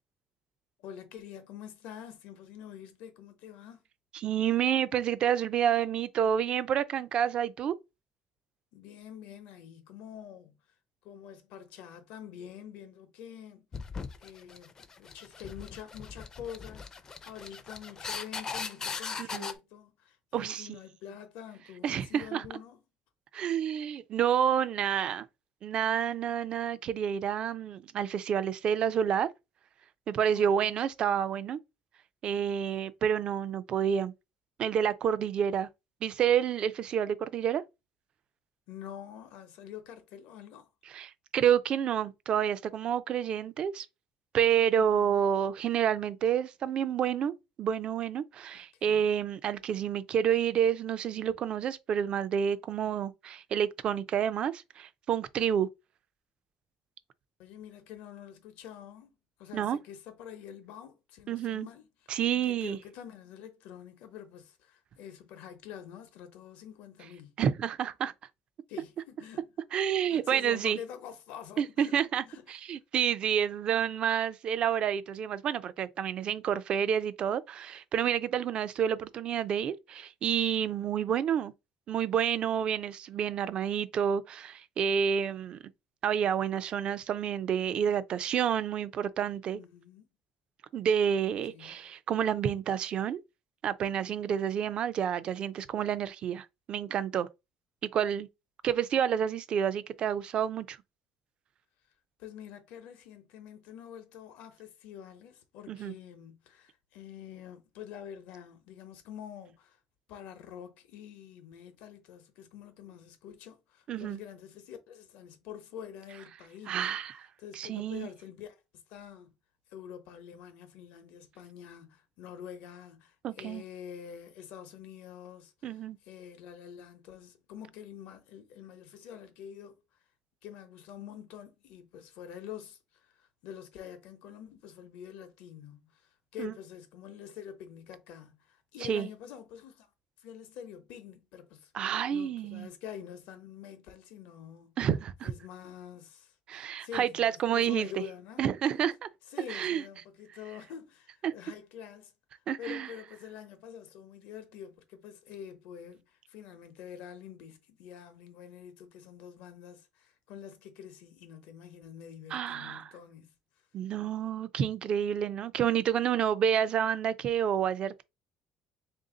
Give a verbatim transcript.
Hola querida, ¿cómo estás? Tiempo sin oírte, ¿cómo te va? Jime, pensé que te habías olvidado de mí. ¿Todo bien por acá en casa? ¿Y tú? Bien, bien, ahí como, como esparchada también, viendo que, eh, pucha, es que hay mucha, mucha cosa ahorita, mucho evento, mucho concierto Uy, y, y no hay sí. plata. ¿Tú has ido a alguno? No, nada. Nada, nada, nada. Quería ir a, mm, al Festival este de la Solar. Me pareció bueno, estaba bueno. Eh, pero no, no podía. El de la Cordillera. ¿Viste el, el Festival de Cordillera? ¿No ha salido cartel o algo? Creo que no. Todavía está como creyentes. Pero generalmente es también bueno. Bueno, bueno. Ok. Em, al que sí me quiero ir es, no sé si lo conoces, pero es más de como electrónica y demás. Funk Tribu, Oye, mira que no, no lo he escuchado. O sea, sé ¿no? que está por ahí el Bao, si no estoy Ujú. mal, y que creo que Sí. también es electrónica, pero pues es super high class, ¿no? Estrato cincuenta mil. Sí, sí, es Bueno, un sí. poquito costoso. Sí, sí, esos son más elaboraditos y demás. Bueno, porque también es en Corferias y todo. Pero mira que alguna vez tuve la oportunidad de ir y muy bueno, muy bueno, bien, es, bien armadito. em, Había buenas zonas también de hidratación, muy importante, Ujú, de sí. como la ambientación. Apenas ingresas y demás, ya, ya sientes como la energía. Me encantó. ¿Y cuál, qué festival has asistido así que te ha gustado mucho? Pues mira que recientemente no he vuelto a festivales Ujú, porque, eh, pues la verdad, digamos como para rock y metal y todo eso, que es como lo que más escucho, los ujú. grandes festivales están es por fuera del país. Ah, Entonces toca sí. pegarse el viaje hasta Europa, Alemania, Finlandia, España, Noruega, Ok. eh, Estados Unidos, Ujú, eh, la, la, la. Entonces, como que el, ma- el el mayor festival al que he ido que me ha gustado un montón y pues fuera de los, de los que hay acá en Colombia, pues fue el Vive Latino, que mm, pues es como el Estéreo Picnic acá. Y el año sí. pasado pues justo fui al Estéreo Picnic, pero pues no, tú Ay. sabes que ahí no es tan metal, sino es más, sí, High es class, más como como dijiste. soberuda, ¿no? Sí, sí, un poquito high class, pero, pero pues el año pasado estuvo muy divertido porque pues eh, pude finalmente ver a Limp Bizkit y a Blink-uno ocho dos, que son dos bandas con las que crecí y no te imaginas, me divertí Ah, montones. no, qué increíble, ¿no? Qué bonito cuando uno ve a esa banda que o va a ser.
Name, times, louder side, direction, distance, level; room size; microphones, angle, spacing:
voice 1, 0.8-3.8 8.7-10.6 11.0-13.7 14.2-22.8 30.3-30.7 38.7-40.7 44.7-45.2 48.5-49.1 57.4-59.1 59.4-61.9 62.5-67.3 68.7-69.5 70.1-72.0 72.2-72.5 89.5-90.1 91.5-91.8 102.2-109.8 110.1-118.6 118.9-119.3 119.7-129.8 130.4-139.9 140.2-144.8 145.2-148.5 149.3-152.1 152.6-163.3, left 9 dB, 80° left, 0.8 m, -46 dB
voice 2, 4.2-7.7 19.2-19.5 20.3-20.7 21.8-22.4 23.3-25.3 25.6-29.3 30.1-31.6 32.2-34.1 34.6-35.7 36.0-37.6 40.9-43.9 44.3-55.7 59.5-59.8 61.3-61.7 62.1-62.8 67.4-68.1 69.7-70.8 71.6-81.5 81.9-85.6 86.0-89.6 90.7-93.2 93.6-97.3 97.9-98.3 98.6-100.8 105.7-105.9 113.9-114.2 116.7-117.3 117.6-118.1 123.2-123.6 125.6-126.0 136.4-136.5 138.9-139.1 141.7-142.7 144.8-145.3 146.5-147.9 148.4-149.1 149.5-149.8 151.2-151.3 152.5-152.9 162.3-162.9 163.7-168.0, right 8 dB, 45° right, 0.4 m, -29 dB
sound 1, 13.7-19.5, left 5 dB, 25° left, 0.4 m, -39 dB
3.4 x 2.6 x 3.8 m
cardioid pair, 145°, 2 cm